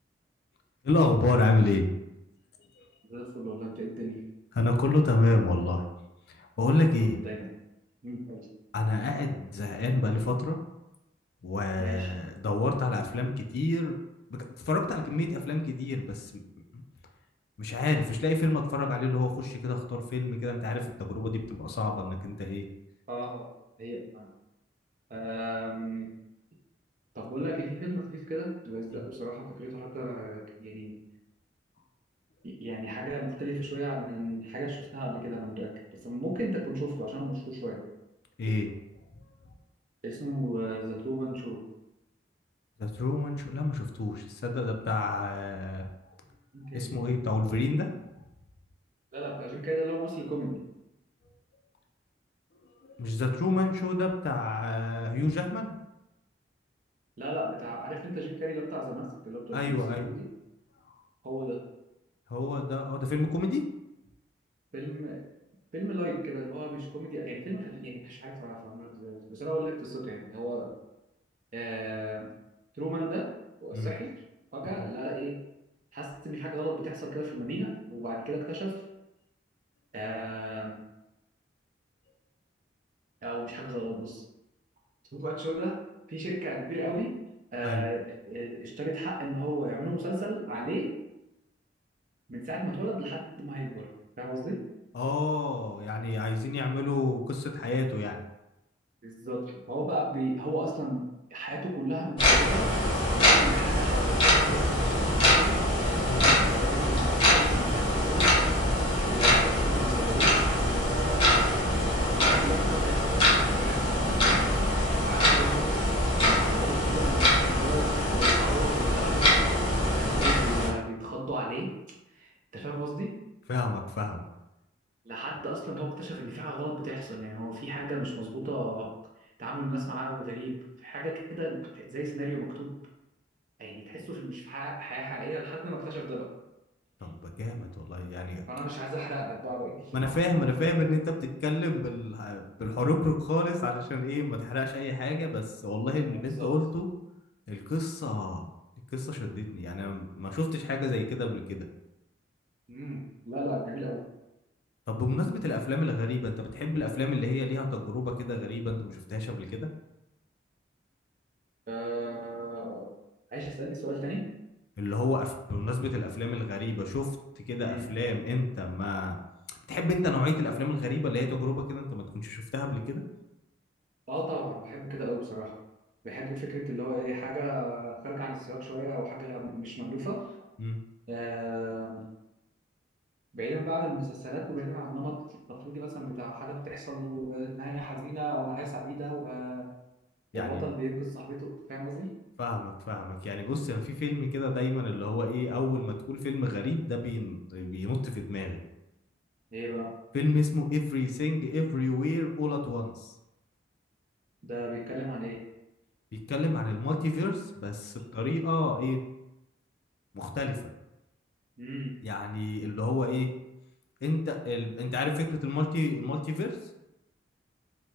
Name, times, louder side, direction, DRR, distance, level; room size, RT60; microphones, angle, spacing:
voice 1, 0.8-1.9 2.8-2.9 4.6-5.8 6.3-7.2 8.7-10.6 11.4-14.0 14.3-16.3 17.6-22.6 38.4-38.7 42.8-45.9 46.7-47.9 52.8-55.7 59.5-60.1 62.3-63.6 73.7-73.9 74.7-74.8 87.6-87.9 94.9-98.2 106.1-106.3 123.5-124.2 137.0-138.4 139.9-146.9 147.5-148.5 148.9-151.7 154.9-159.7 164.8-167.1 167.4-169.2 169.7-173.0 180.6-180.8 190.3-190.6 192.4-198.6 200.1-203.1 206.3-209.0 210.1-210.6 212.0-213.3 214.0-216.6, left 2 dB, 60° left, 4 dB, 0.3 m, -29 dB
voice 2, 3.1-4.2 7.2-7.5 8.0-8.5 11.8-12.2 23.1-23.5 23.8-24.3 25.1-26.1 27.1-31.0 32.4-37.8 40.0-41.6 46.5-46.9 49.1-50.6 57.2-60.3 61.2-61.6 64.7-65.2 65.7-70.7 71.5-72.3 72.8-73.3 73.6-74.1 74.5-75.4 75.9-78.8 79.9-80.9 83.2-84.2 85.1-85.8 86.1-87.1 87.5-90.9 92.3-94.6 99.0-101.0 101.3-102.7 103.1-105.6 106.2-108.3 109.1-111.5 112.1-115.7 116.2-121.7 122.2-123.1 125.0-128.9 129.4-132.8 133.6-136.3 138.5-140.9 146.1-146.5 152.7-154.0 161.7-162.9 163.3-164.3 167.6-167.9 174.1-175.5 176.0-180.4 181.1-182.0 183.3-185.2 185.5-189.7 190.3-192.1 199.5-199.9 204.5-205.4 211.6-211.9, right 1 dB, 45° right, -1 dB, 0.5 m, -35 dB
sound 1, 102.2-120.7, left 1 dB, 30° left, 0.7 m, -24 dB
2.7 x 2.1 x 3.2 m, 0.91 s
head